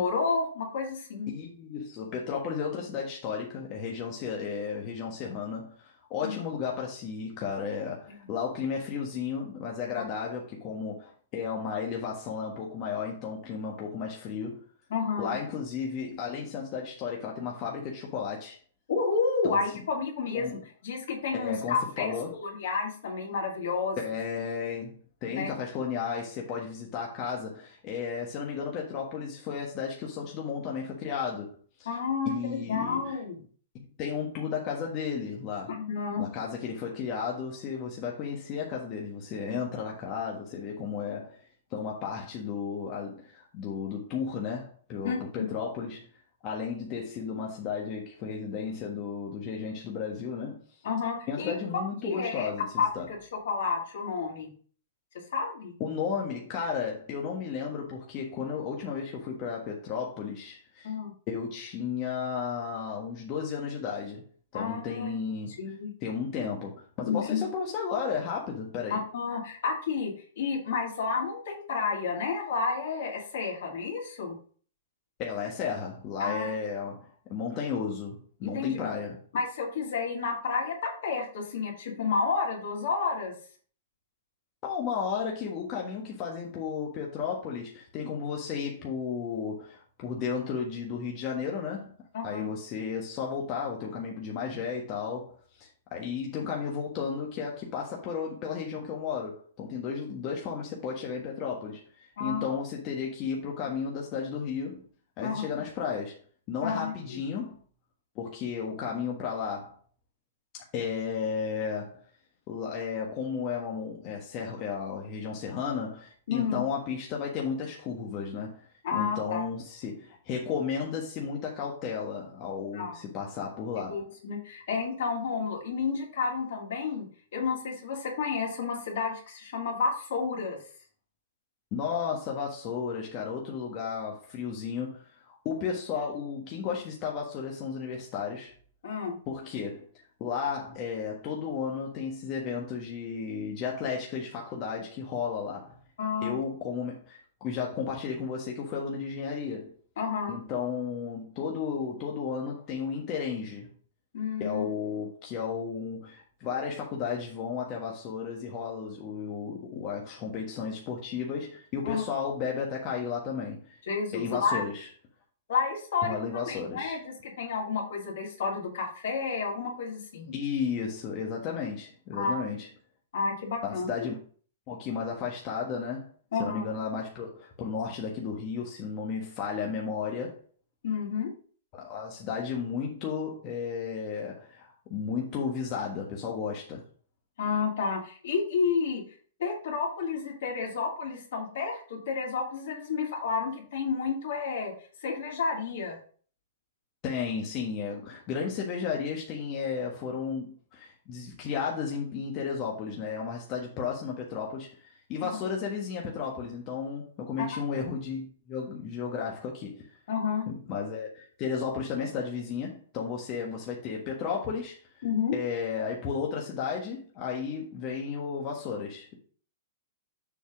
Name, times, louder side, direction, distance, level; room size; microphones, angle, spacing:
voice 1, 0.0-1.3 6.2-6.4 14.9-15.4 18.9-22.1 22.4-24.0 25.3-25.6 31.9-33.4 35.7-36.2 45.0-45.2 50.8-51.5 52.0-54.5 55.3-55.7 60.8-61.1 64.5-65.1 65.6-65.9 67.0-67.4 68.9-74.3 76.2-76.6 78.4-78.9 79.3-83.3 92.1-92.5 102.2-102.5 105.2-105.4 106.6-107.2 116.3-116.6 118.8-119.4 122.7-123.0 123.9-127.1 127.3-130.6 138.8-139.2 146.0-146.3 150.0-150.4 154.1-154.7 161.8-162.0 163.9-164.6 165.5-170.4 172.1-172.4 173.1-174.1 176.3-176.7 180.8-181.3 187.4-189.0 189.4-194.7 195.0-196.0 205.2-205.4 207.4-207.6 210.1-210.5 215.0-215.4, left 5 dB, 70° left, 2.4 m, -30 dB
voice 2, 1.3-14.6 15.2-18.6 19.4-19.6 20.3-20.6 21.3-22.4 24.0-31.5 31.8-31.9 32.2-33.0 33.7-35.8 36.2-41.4 41.7-46.0 46.4-50.6 51.3-53.1 55.8-60.9 61.3-64.2 64.5-65.6 66.0-69.0 75.2-79.2 84.6-91.9 92.2-104.8 105.2-106.2 106.5-107.6 108.1-109.7 110.5-112.0 112.5-124.0 131.7-138.5 139.3-139.8 140.2-145.8 146.2-149.7 150.3-153.7 154.4-163.8 164.1-164.9 166.0-167.0 170.3-172.7 173.6-174.2 174.7-176.1 176.4-180.4 181.7-186.8 197.0-209.8 210.5-215.0 215.3-219.2, left 6 dB, 35° left, 1.3 m, -33 dB
7.1 x 3.4 x 5.9 m
hypercardioid pair, 140°, 0 cm